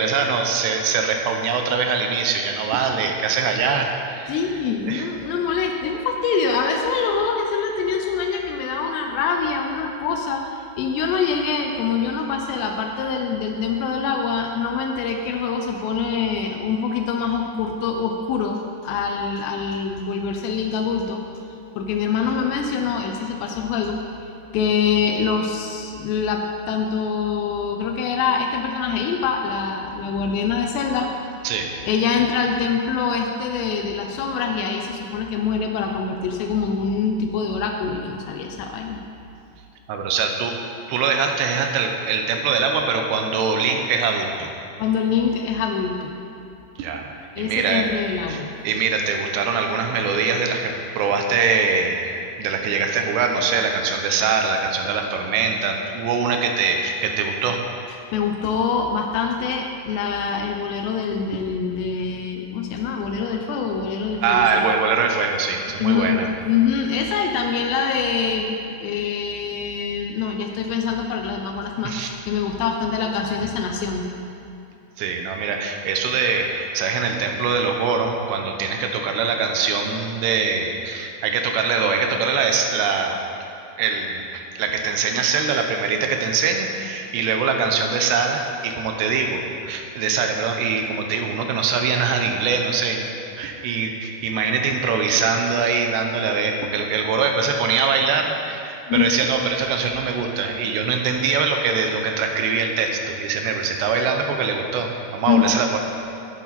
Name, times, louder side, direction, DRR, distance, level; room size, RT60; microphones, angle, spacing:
voice 1, 0.0-4.3 4.9-5.1 31.4-31.7 39.9-40.6 40.9-44.5 46.8-47.8 48.3-57.6 64.2-66.3 71.8-72.1 75.0-83.2 83.8-93.1 93.4-105.8, right 5 dB, 75° right, 3 dB, 2.6 m, -23 dB
voice 2, 4.3-21.2 21.8-24.0 24.5-31.1 31.9-39.0 44.8-46.1 47.4-48.5 58.1-64.6 65.8-68.5 68.8-74.1 98.9-99.1 105.3-105.6, left 6 dB, 85° left, 2 dB, 2.4 m, -24 dB
14.5 x 10.5 x 4.2 m, 2.7 s
omnidirectional pair, 5.9 m